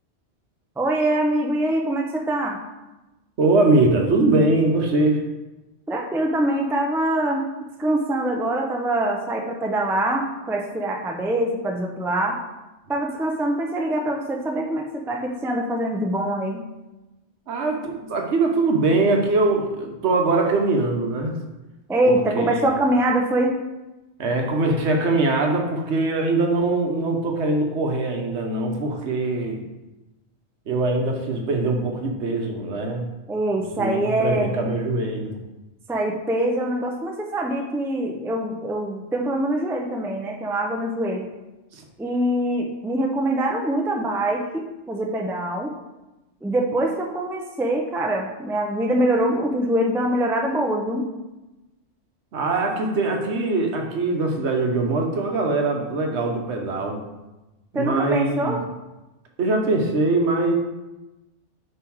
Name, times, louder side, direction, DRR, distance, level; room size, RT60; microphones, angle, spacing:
voice 1, 0.8-2.6 5.9-7.5 7.8-12.4 12.9-16.6 21.9-23.6 33.3-34.5 35.9-41.3 42.0-45.7 46.4-51.1 57.7-58.6, right 1 dB, 5° right, 1 dB, 0.4 m, -24 dB
voice 2, 3.4-5.2 17.5-21.4 22.1-22.5 24.2-29.6 30.7-33.0 33.8-35.4 41.7-41.8 52.3-57.0 57.7-58.6 59.4-60.5, right 2 dB, 75° right, 2 dB, 1.2 m, -22 dB
7.1 x 3.4 x 4.6 m, 1.0 s
omnidirectional pair, 1.2 m